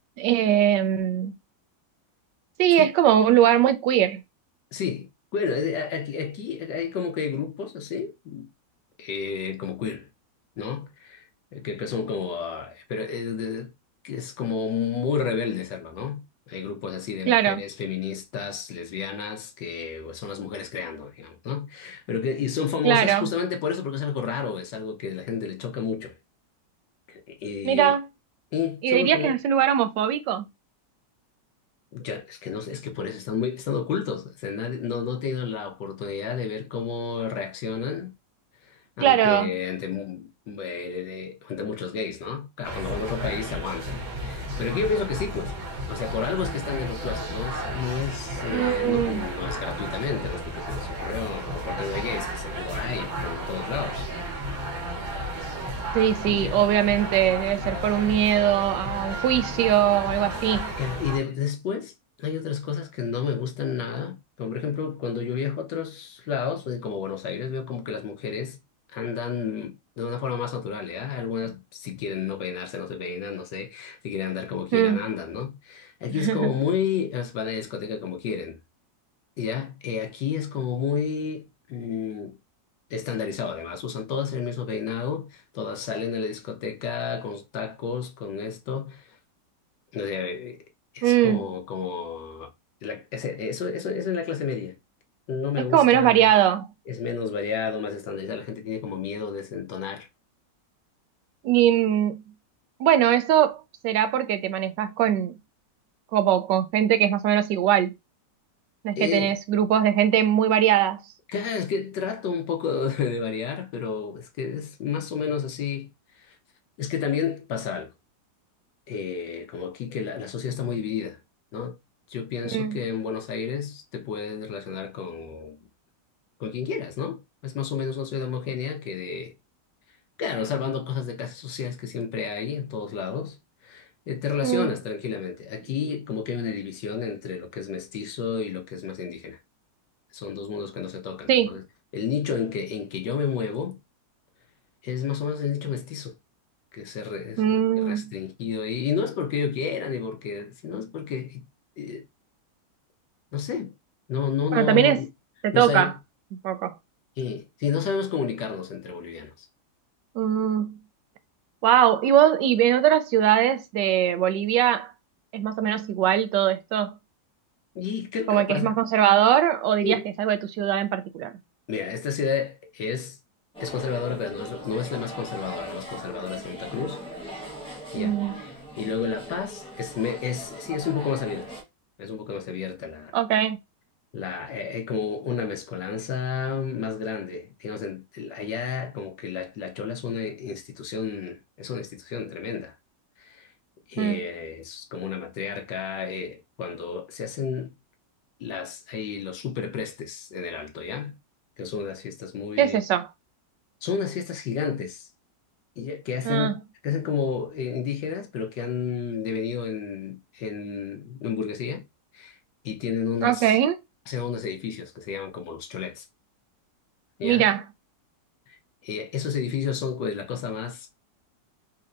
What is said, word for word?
Em, sí, es Sí, como un lugar muy queer. sí. Bueno, eh, a- aquí, aquí hay como que hay grupos así, eh, como queer, ¿no? Que, que son como, ah, pero es, de- que es como muy rebelde serlo, ¿no? Hay grupos así de Claro, mujeres feministas, lesbianas, que pues, son las mujeres creando, digamos, ¿no? Pero que, y son famosas claro. justamente por eso, porque es algo raro, es algo que a la gente le choca mucho. Y, Mira, y ¿y son dirías que es como, un lugar homofóbico? ya, es que no sé, es que por eso están muy, están ocultos. O sea, nadie- no, no he tenido la oportunidad de ver cómo reaccionan Claro, ante, ante, mu- eh, de- ante muchos gays, ¿no? Claro, cuando van a otro país se aguantan. Pero aquí yo pienso que sí, pues. O sea, por algo es que están en los closets, no es, no es, eh, no, mm, no es gratuitamente, no es porque se les ocurrió o porque no hay gays, es que por ahí, por todos lados. sí, sí, obviamente debe ser por un miedo a un juicio o algo así. Eh, Y de- después hay otras cosas que no me gustan nada. Como por ejemplo, cuando yo viajo a otros lados, eh, como Buenos Aires, veo como que las mujeres andan de una forma más natural, ¿ya? Algunas si quieren no peinarse, no se peinan, no sé. Si quieren andar como quieran, Mm. andan, ¿no? Aquí es como muy, eh, van a la discoteca como quieren, ¿ya? Eh, aquí es como muy mm, estandarizado, además. Usan todas el mismo peinado, todas salen a la discoteca con tacos, con esto. O sea, eh, es Mm. como, como la- ese- eso, eso, eso es la clase media. No me Es como menos gusta, variado. es menos variado, más estandarizado. La gente tiene como miedo de desentonar. Y mm, bueno, eso será porque te manejas con, como, con gente que es más o menos igual. No es que Eh, tenés grupos de gente muy variadas. claro, es que trato un poco de variar, pero es que es más o menos así. Es que también pasa algo. Eh, como aquí que la, la sociedad está muy dividida, ¿no? Yo pienso que Mm. en Buenos Aires te puedes relacionar con, con quien quieras, ¿no? Es más o menos una ciudad homogénea que de claro, salvando cosas de clases sociales que siempre hay en todos lados, eh, te relacionas Mm. tranquilamente. Aquí como que hay una división entre lo que es mestizo y lo que es más indígena. Son dos mundos que no se tocan. Sí, Entonces, el nicho en que, en que yo me muevo es más o menos el nicho mestizo, que se re- es muy mm, restringido. Y, y no es porque yo quiera, ni porque, sino es porque, eh, no sé, no, no, bueno, también no, es, te no sabe, toca un poco. eh, sí, no sabemos comunicarnos entre bolivianos. Wow, ¿y vos, y en otras ciudades de Bolivia es más o menos igual todo esto? Y creo que ¿Como la que es más paz. conservador o dirías que es algo de tu ciudad en particular? Mira, esta ciudad es, es conservadora, pero no es, no es la más conservadora. La más conservadora es Santa Cruz, ya. Mm, Y luego La Paz es, me- es, sí, es un poco más abierta. Es un poco más abierta la, ok. la, eh, hay como una mezcolanza más grande. Digamos, en- allá como que la, la Chola es una institución, es una institución tremenda. Mm, Eh, es como una matriarca. Eh, cuando se hacen las, hay los superprestes en el Alto, ¿ya? Que son unas fiestas ¿qué es muy eso? son unas fiestas gigantes y ya- que hacen, Ah, que hacen como eh, indígenas, pero que han devenido en, en, en burguesía y tienen ok, unas, hacen unos edificios que se llaman como los cholets, ¿ya? mira, Y esos edificios son pues, la cosa más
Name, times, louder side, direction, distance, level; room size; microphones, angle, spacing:
voice 1, 0.2-1.3 2.6-4.2 17.3-17.6 22.8-23.3 27.6-28.0 28.8-30.5 39.0-39.5 48.5-49.2 55.9-60.7 74.7-75.0 76.1-76.5 91.0-91.4 95.6-96.7 101.4-102.2 102.8-105.4 106.1-107.9 108.8-111.0 122.5-122.8 134.4-134.7 141.3-141.5 147.4-148.1 154.5-155.0 155.4-155.9 156.4-156.7 160.2-160.7 161.6-164.9 165.3-166.9 168.3-171.3 178.0-178.3 183.1-183.6 194.0-194.2 202.6-203.1 206.2-206.5 213.2-213.7 217.2-217.6, right 11 dB, 80° right, 1.2 m, -21 dB
voice 2, 4.7-8.5 9.0-10.1 10.6-11.2 11.5-13.7 14.0-26.1 27.1-27.9 28.5-29.4 31.9-38.1 39.0-45.5 45.9-54.1 56.2-56.6 60.8-61.9 62.2-68.6 68.9-78.6 79.4-82.4 82.9-89.2 89.9-90.6 90.9-92.5 92.8-94.8 95.3-96.3 96.9-100.1 109.0-109.4 111.3-115.9 116.2-116.3 116.8-117.9 118.9-121.2 121.5-121.8 122.1-125.6 126.4-129.3 130.2-133.4 133.6-139.4 140.1-141.6 141.9-143.8 144.8-146.1 146.7-151.4 151.8-152.0 153.3-153.7 154.1-155.1 155.5-155.9 157.2-159.5 167.7-168.7 169.8-170.0 171.7-173.2 173.6-177.0 177.9-181.5 182.0-183.1 184.1-192.8 193.2-193.5 193.9-197.7 198.4-201.2 201.6-202.8 203.8-205.1 205.8-206.6 206.8-211.8 212.1-212.4 212.6-213.6 214.1-216.0 217.2-217.5 218.5-218.6 218.8-220.9, left 7 dB, 80° left, 1.4 m, -31 dB
sound 1, 42.6-61.2, right 1 dB, 55° right, 1.6 m, -33 dB
sound 2, 173.5-181.6, equal, 5° left, 0.6 m, -39 dB
4.3 x 2.8 x 2.5 m
omnidirectional pair, 1.9 m